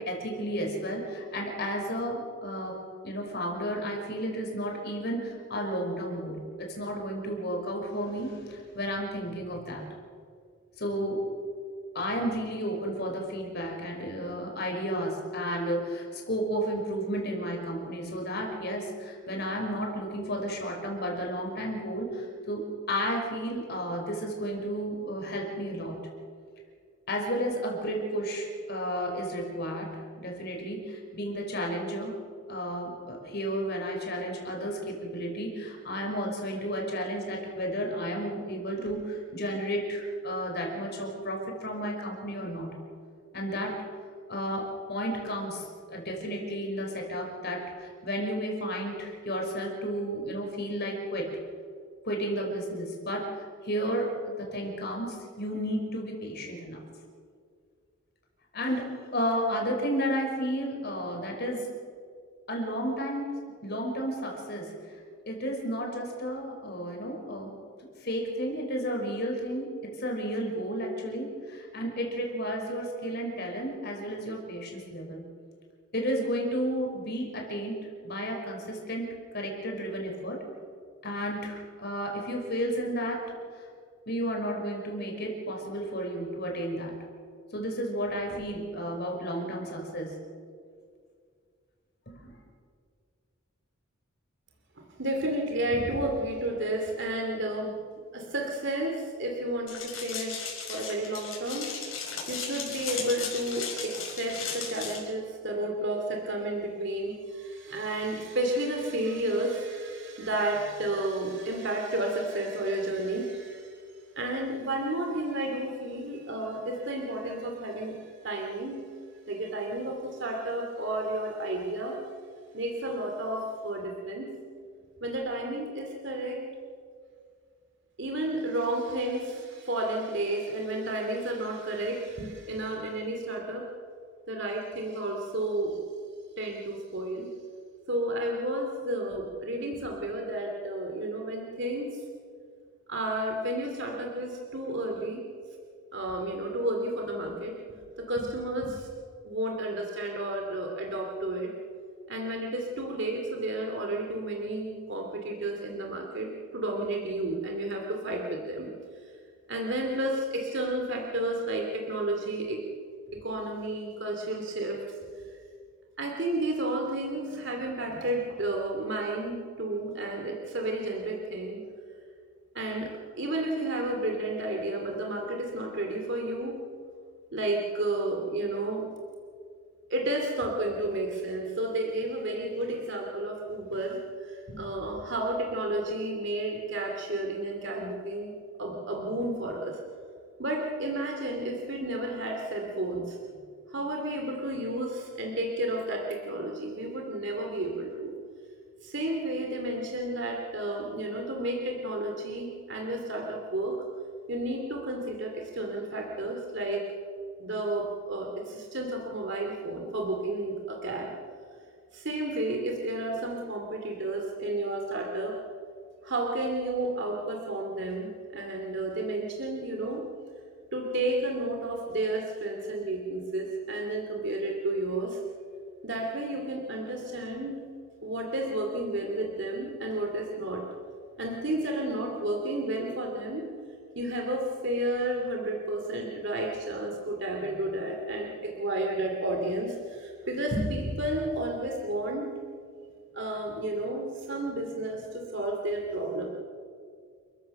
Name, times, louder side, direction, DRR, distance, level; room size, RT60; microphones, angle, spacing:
voice 1, 0.0-2.8 3.0-9.8 10.8-11.2 11.9-26.0 27.1-32.1 32.5-42.7 43.3-43.8 44.3-51.3 52.0-56.8 58.5-61.7 62.5-63.3 63.6-64.7 65.3-67.5 68.0-75.2 75.9-80.4 81.0-83.6 84.1-87.0 87.5-90.2 92.1-92.4, equal, 50° left, 1 dB, 5.3 m, -32 dB
voice 2, 94.8-97.8 98.1-100.4 100.7-101.8 102.3-113.8 114.2-118.8 119.3-122.0 122.5-124.3 125.0-126.4 128.0-133.7 134.3-135.8 136.4-137.3 137.9-142.0 142.9-145.2 145.9-147.5 148.0-148.9 149.2-151.5 152.1-158.7 159.5-162.7 163.1-164.8 166.0-171.6 172.5-176.6 177.3-178.9 179.9-188.3 188.6-189.8 190.4-193.2 193.7-198.1 198.8-203.8 204.3-206.8 207.4-211.1 211.9-215.4 216.0-220.0 220.7-225.2 225.8-227.6 228.0-230.7 231.2-233.5 234.0-242.3 243.1-246.2, right 1 dB, 60° right, 1 dB, 2.7 m, -32 dB
sound 1, 99.7-105.0, left 6 dB, 85° left, 6.1 m, -36 dB
29.0 x 15.0 x 6.7 m, 2.1 s
head